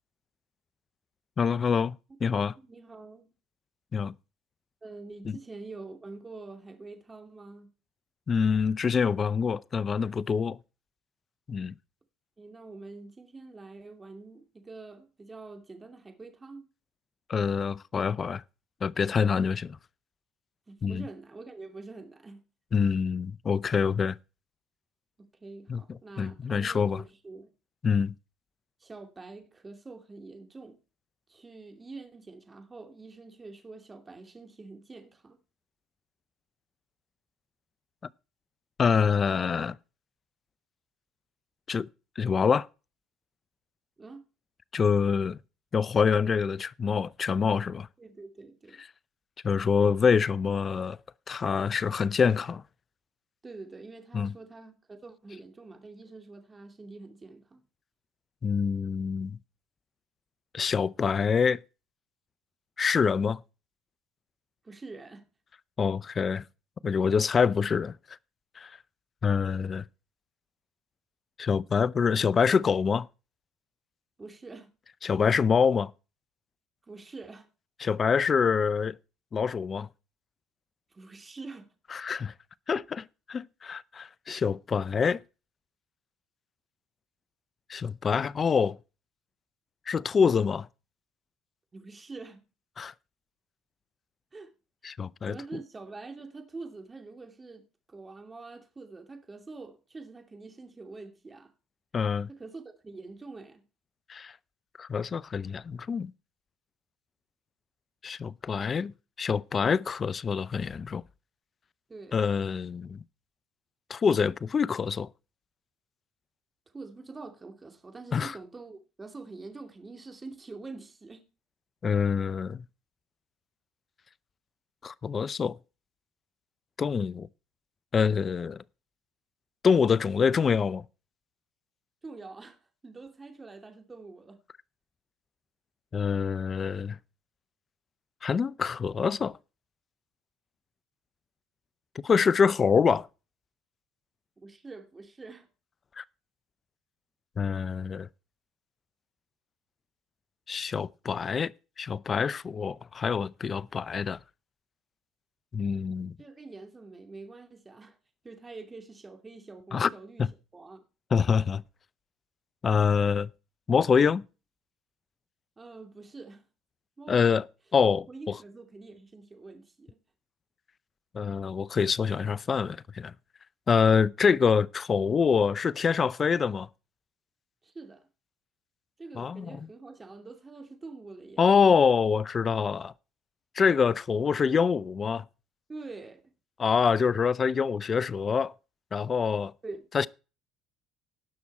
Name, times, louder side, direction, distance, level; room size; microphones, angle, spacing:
voice 1, 1.4-2.5 3.9-4.1 5.2-5.4 8.3-10.6 11.5-11.7 17.3-18.4 18.8-19.8 20.8-21.0 22.7-24.2 25.7-27.0 27.8-28.1 38.8-39.8 41.7-41.9 42.2-42.7 44.7-45.4 45.7-47.9 48.8-48.9 49.4-51.0 51.3-52.6 54.1-54.3 58.4-59.4 60.5-61.6 62.8-63.4 65.8-66.4 66.8-68.0 68.6-68.8 69.2-69.8 71.4-73.1 75.0-75.9 77.8-79.0 79.3-79.9 81.9-82.3 82.7-83.0 83.3-85.2 87.7-88.8 89.9-90.7 92.8-92.9 94.8-95.4 101.9-102.3 104.1-104.3 104.8-106.1 108.0-108.9 109.2-111.0 112.1-113.0 113.9-115.1 118.1-118.3 121.8-122.6 124.8-125.6 126.8-127.3 127.9-128.6 129.6-130.8 135.9-137.0 138.2-139.4 141.9-143.1 146.0-146.1 147.4-148.1 150.5-151.5 151.8-154.2 155.5-156.2 159.7-159.9 160.2-160.3 161.1-161.6 162.6-163.3 163.7-164.2 167.1-167.4 167.7-168.4 171.1-173.1 173.7-176.7 179.2-179.6 181.4-182.9 183.5-185.3 186.6-188.5 188.9-189.5 189.9-190.1, left 6 dB, 35° left, 0.6 m, -25 dB
voice 2, 2.6-3.3 4.8-7.7 12.4-16.7 20.7-22.4 25.2-27.5 28.8-30.8 31.3-35.4 44.0-44.2 48.0-48.8 53.4-57.6 64.6-65.3 74.2-74.7 76.9-77.5 80.9-81.7 91.7-92.4 94.3-94.5 95.2-101.5 102.3-103.6 111.9-112.2 116.7-121.2 132.0-134.4 144.4-145.5 156.2-158.0 158.2-160.8 165.6-166.4 167.0-167.2 168.1-170.0 177.6-178.1 179.0-181.5 185.7-186.2 189.6-189.9, right 3 dB, 25° right, 2.5 m, -45 dB
17.5 x 6.1 x 4.3 m
supercardioid pair, 75°, 0 cm